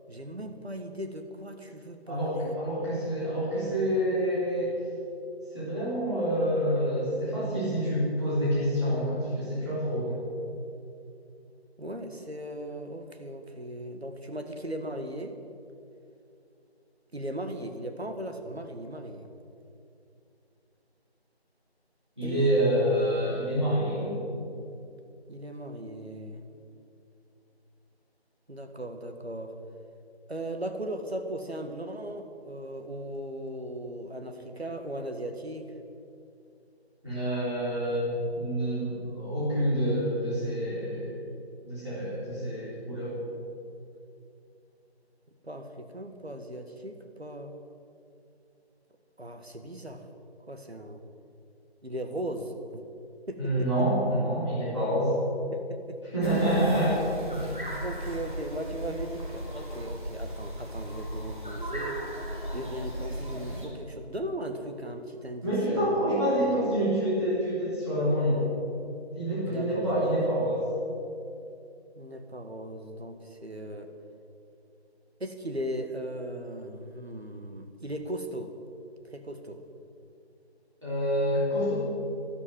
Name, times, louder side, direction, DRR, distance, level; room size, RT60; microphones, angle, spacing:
voice 1, 0.1-2.6 11.8-15.4 17.1-19.3 22.2-22.8 23.9-24.0 25.3-26.4 28.5-29.6 30.3-35.7 45.4-47.6 49.2-50.1 50.5-51.0 51.8-52.8 53.3-53.7 55.5-56.0 57.3-57.4 57.8-62.0 62.5-65.9 66.4-66.5 69.5-70.0 72.0-73.9 75.2-78.5 79.1-79.6, right 1 dB, 70° right, 5 dB, 1.8 m, -38 dB
voice 2, 2.1-4.8 5.5-10.2 22.2-24.2 37.0-41.1 41.6-43.1 53.4-55.1 56.1-57.0 57.3-57.5 65.4-68.4 69.1-70.7 80.8-81.8, equal, 25° right, -10 dB, 3.4 m, -27 dB
Pine forest birds in Maclear Eastern Cape, 56.2-63.7, equal, 45° right, 3.2 m, -36 dB
12.5 x 12.0 x 7.5 m, 2.6 s
figure-of-eight pair, 175°, 33 cm